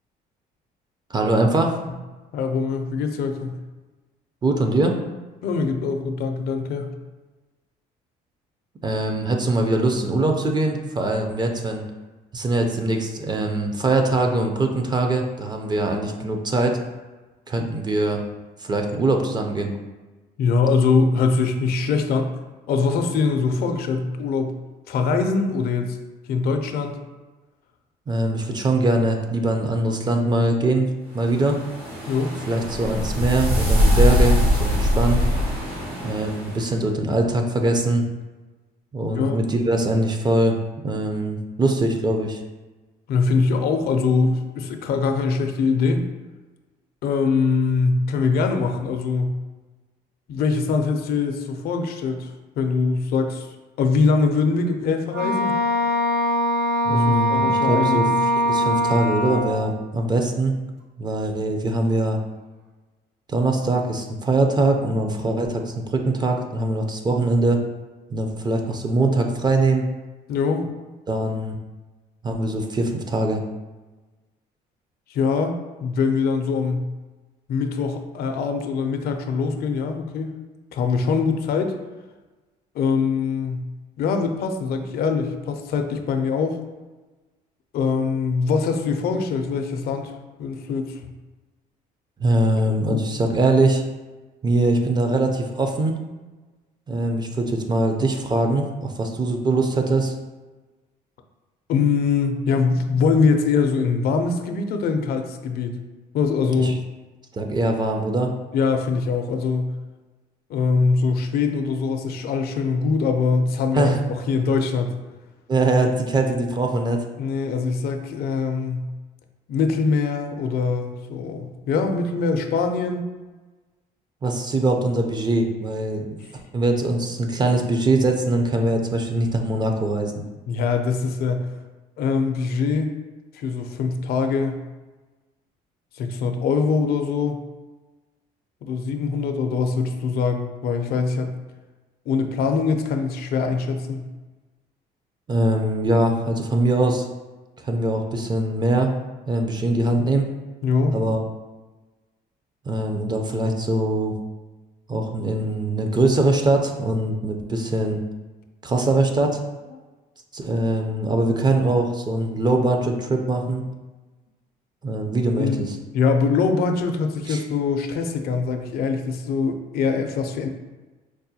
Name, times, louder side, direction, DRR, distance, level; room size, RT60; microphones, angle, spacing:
voice 1, 1.1-1.8 4.4-5.0 8.8-11.8 12.3-16.8 17.5-18.2 18.6-19.7 28.1-31.6 32.5-35.2 36.0-38.0 38.9-40.6 40.8-42.4 56.8-60.6 61.0-62.2 63.3-67.6 68.1-69.9 71.1-71.6 72.2-73.4 92.2-93.8 94.4-96.0 96.9-100.1 106.5-106.7 107.3-108.3 113.7-114.0 115.5-117.0 124.2-126.1 126.3-130.1 145.3-147.1 147.6-148.9 149.3-150.3 150.9-151.2 152.7-154.1 154.9-158.0 158.6-159.4 160.3-163.6 164.8-165.7 167.3-167.4, right 2 dB, 25° right, 4 dB, 0.4 m, -22 dB
voice 2, 2.3-3.6 5.4-6.9 20.4-22.3 22.7-24.6 24.9-26.0 26.3-27.0 32.1-32.3 39.2-39.4 43.1-46.0 47.0-49.4 50.3-53.5 53.8-55.5 56.9-58.1 70.3-70.7 75.1-76.9 77.5-80.3 80.7-81.7 82.7-83.7 84.0-86.6 87.7-90.1 90.4-91.1 92.9-93.1 101.7-105.8 106.1-106.8 108.5-109.7 110.5-114.9 117.2-118.9 119.5-123.0 130.5-131.5 132.0-132.9 133.3-134.6 135.9-137.4 138.6-141.3 142.1-144.1 150.6-151.0 165.4-165.7 165.9-170.5, left 4 dB, 65° left, 6 dB, 0.4 m, -23 dB
sound 1, 31.3-36.6, equal, 65° right, 1.0 m, -21 dB
Wind instrument woodwind instrument, 55.1-59.6, equal, 90° right, 0.7 m, -22 dB
4.6 x 2.2 x 2.7 m, 1.2 s
cardioid pair, 110°, 17 cm